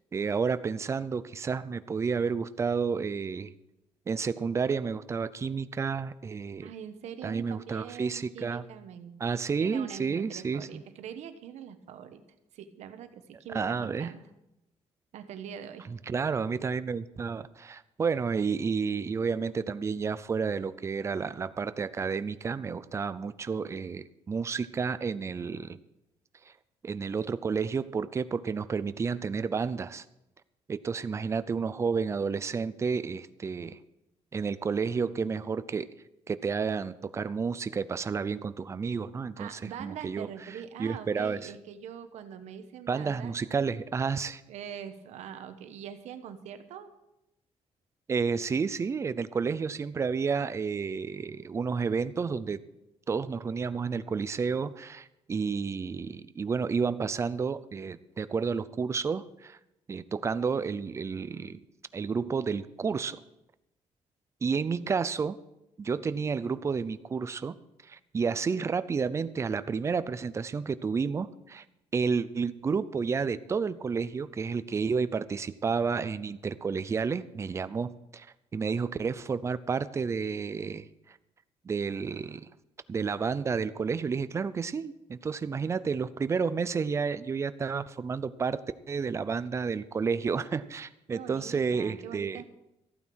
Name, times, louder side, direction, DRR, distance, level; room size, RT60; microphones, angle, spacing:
voice 1, 0.1-3.5 4.1-6.7 7.2-8.6 9.2-10.8 13.5-14.1 15.9-25.8 26.8-30.0 30.7-33.8 34.3-35.9 36.3-40.3 40.8-41.5 42.9-44.4 48.1-52.6 53.1-59.6 59.9-61.6 61.9-63.2 64.4-65.4 65.8-67.6 67.9-71.6 71.9-78.3 78.5-80.9 81.6-82.5 82.9-88.6 88.9-92.4, right 5 dB, 25° right, 14 dB, 0.5 m, -31 dB
voice 2, 6.6-9.1 9.6-12.2 12.5-14.2 15.1-15.9 39.4-43.5 44.5-46.9 91.1-92.4, right 8 dB, 90° right, 9 dB, 1.2 m, -43 dB
14.5 x 9.2 x 6.2 m, 0.88 s
cardioid pair, 160°, 11 cm